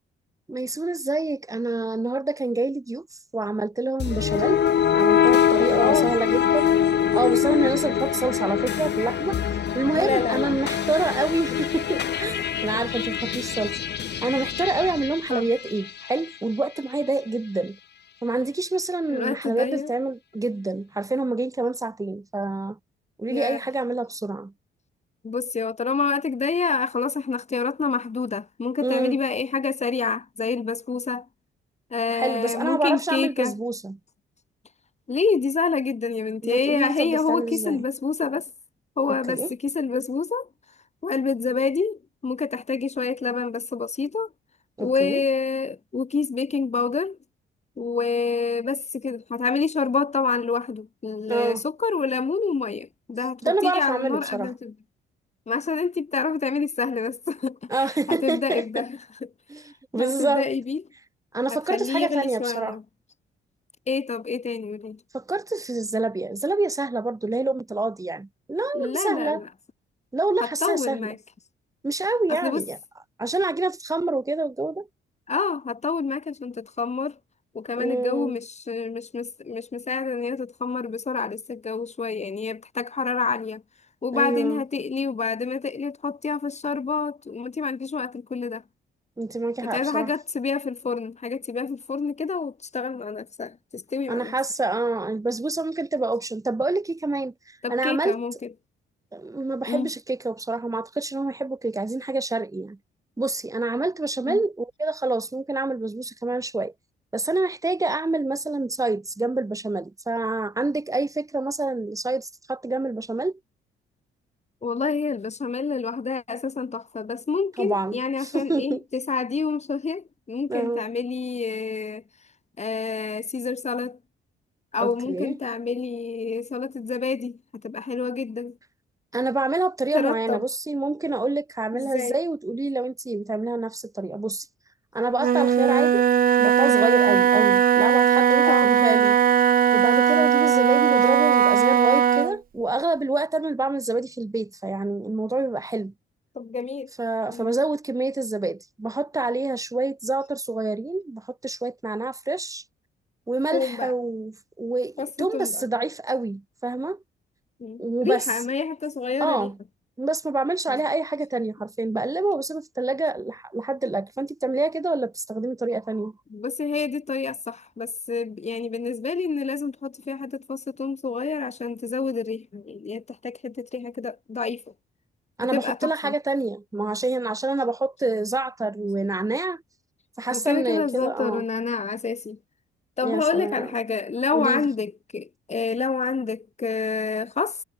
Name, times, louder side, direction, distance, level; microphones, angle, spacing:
voice 1, 0.5-3.1 3.3-4.6 4.9-6.8 7.1-13.8 14.2-17.8 18.2-22.8 23.2-24.5 28.8-29.2 32.1-34.0 36.4-37.8 39.1-39.5 44.8-45.2 51.3-51.6 53.4-54.5 57.7-58.8 59.5-60.5 61.3-62.8 65.1-69.4 70.1-71.2 71.8-72.8 73.2-74.9 77.8-78.4 84.1-84.6 89.2-90.1 94.1-98.2 99.1-102.8 103.2-106.7 107.1-113.4 117.6-118.8 120.5-120.8 124.8-125.4 129.1-134.5 134.9-136.0 136.4-139.2 139.7-145.9 147.0-152.6 153.3-157.0 157.8-158.2 159.2-159.6 160.0-166.1 175.4-179.6 180.2-181.4 183.0-183.7 184.3-184.6, right 2 dB, 15° right, 2.8 m, -27 dB
sound 1, 4.0-16.3, left 9 dB, 60° left, 3.6 m, -24 dB
voice 2, 5.6-6.1 10.0-10.5 12.7-13.2 15.3-15.5 19.1-19.9 23.3-23.6 25.2-31.3 31.9-33.5 35.1-38.5 39.0-40.5 41.0-44.3 44.8-47.2 47.8-54.7 55.5-57.7 58.1-59.3 60.0-60.8 61.5-62.8 63.9-65.0 68.7-69.5 70.4-71.2 72.3-72.6 75.3-77.2 77.5-83.6 84.0-88.6 89.6-94.3 97.6-98.5 99.7-99.9 104.3-104.4 114.6-122.0 122.6-124.0 124.7-128.6 129.9-130.4 131.7-132.2 135.6-135.7 137.0-137.3 138.4-138.7 140.1-140.4 146.3-146.9 147.3-147.5 153.5-153.9 155.0-155.6 157.6-159.5 160.7-160.8 166.3-174.6 175.4-176.1 180.3-182.4 183.0-187.6, left 5 dB, 35° left, 6.8 m, -27 dB
Wind instrument woodwind instrument, 135.2-142.4, right 8 dB, 45° right, 0.8 m, -18 dB
cardioid pair, 90°, 20 cm